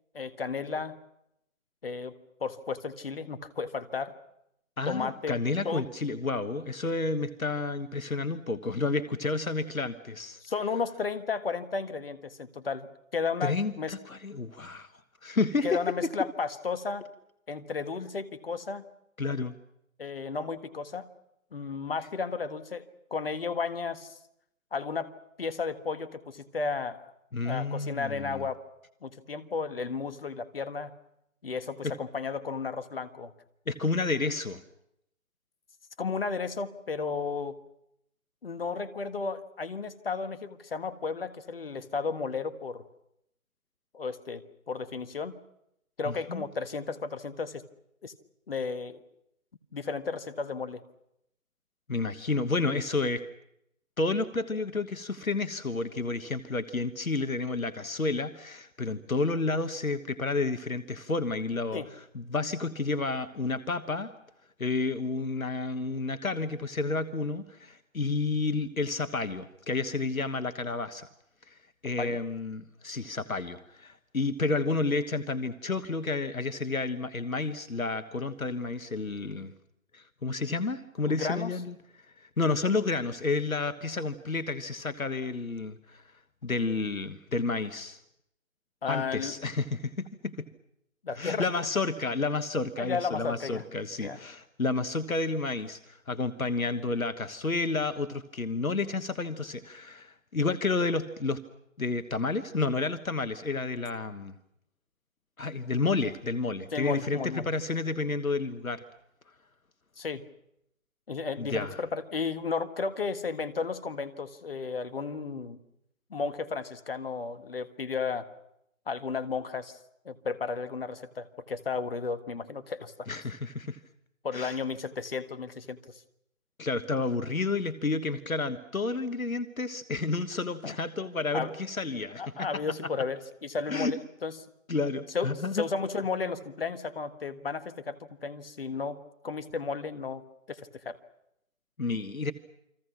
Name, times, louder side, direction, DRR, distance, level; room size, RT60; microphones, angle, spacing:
voice 1, 0.1-1.0 1.8-2.1 2.4-4.1 4.8-5.4 5.6-5.9 10.4-13.9 15.6-17.0 17.5-18.8 20.0-21.1 21.5-22.8 23.1-24.2 24.7-25.1 25.4-27.1 27.4-28.6 29.0-30.9 31.4-33.3 36.0-37.6 38.4-42.8 43.9-45.3 46.0-47.6 48.0-48.1 48.5-49.0 49.7-50.8 61.7-61.9 72.0-72.2 81.1-81.5 88.8-89.3 91.0-91.5 92.8-93.6 94.0-94.2 106.7-107.5 110.0-110.2 111.1-115.6 116.1-118.3 118.9-119.8 120.0-123.1 124.2-126.0 130.6-130.7 131.3-131.5 132.2-134.4 135.1-140.2 140.5-141.0, left 5 dB, 45° left, 12 dB, 1.5 m, -33 dB
voice 2, 4.8-10.4 13.4-14.9 15.2-15.8 19.2-19.5 27.3-28.5 33.7-34.6 46.0-46.4 51.9-53.2 54.0-61.8 62.1-64.1 64.6-71.1 71.5-79.5 79.9-81.7 82.2-86.0 86.4-88.0 88.9-90.5 91.1-101.4 101.8-104.3 105.4-108.8 111.4-111.8 123.1-123.8 124.3-124.6 126.6-132.6 133.7-133.9 134.7-135.6 141.8-142.3, left 3 dB, 80° left, 11 dB, 1.4 m, -30 dB
29.5 x 22.5 x 6.0 m, 0.80 s
figure-of-eight pair, 155°, 41 cm